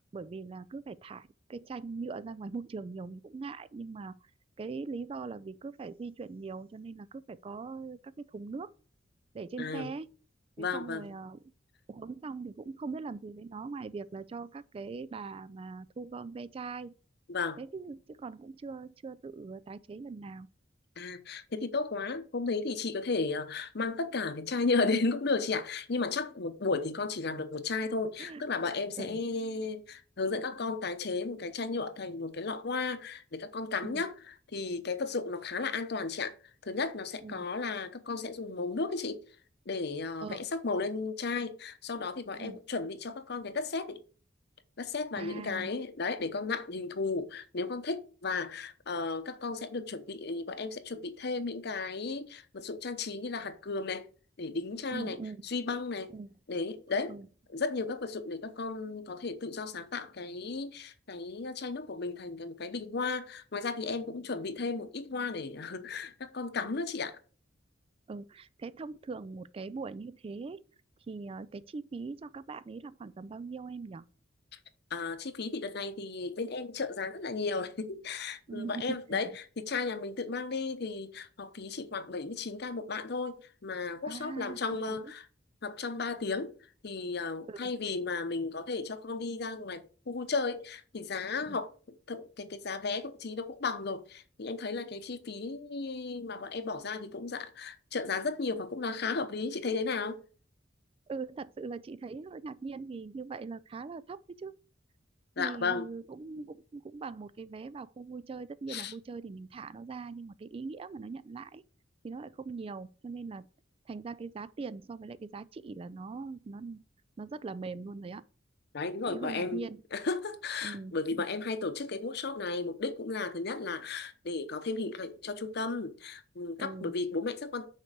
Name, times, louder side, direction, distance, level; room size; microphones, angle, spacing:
voice 1, 0.1-4.3 4.6-8.7 9.3-10.1 10.6-11.4 11.9-16.9 17.6-20.5 28.2-28.4 29.0-29.2 33.8-34.0 37.2-37.4 40.2-40.5 42.4-42.6 45.2-45.7 54.9-55.4 56.1-56.3 57.1-57.3 68.1-70.6 71.1-74.1 78.5-79.3 84.0-84.6 84.9-85.1 87.5-87.7 91.4-91.6 101.1-104.6 105.4-111.6 112.0-113.5 113.9-116.8 117.2-118.2 119.1-119.8 120.6-121.3 126.6-126.9, right 4 dB, 30° right, 0.3 m, -41 dB
voice 2, 9.6-9.9 10.6-11.1 17.3-17.6 21.0-34.1 34.5-36.3 36.6-39.2 39.7-44.0 44.8-54.1 54.4-55.2 55.4-56.1 56.5-57.1 57.5-67.2 74.9-79.3 79.6-85.2 85.6-86.5 86.8-91.7 92.1-100.2 105.4-105.9 108.7-108.9 118.7-119.6 119.9-127.7, left 4 dB, 60° left, 0.8 m, -34 dB
6.5 x 4.5 x 6.1 m
head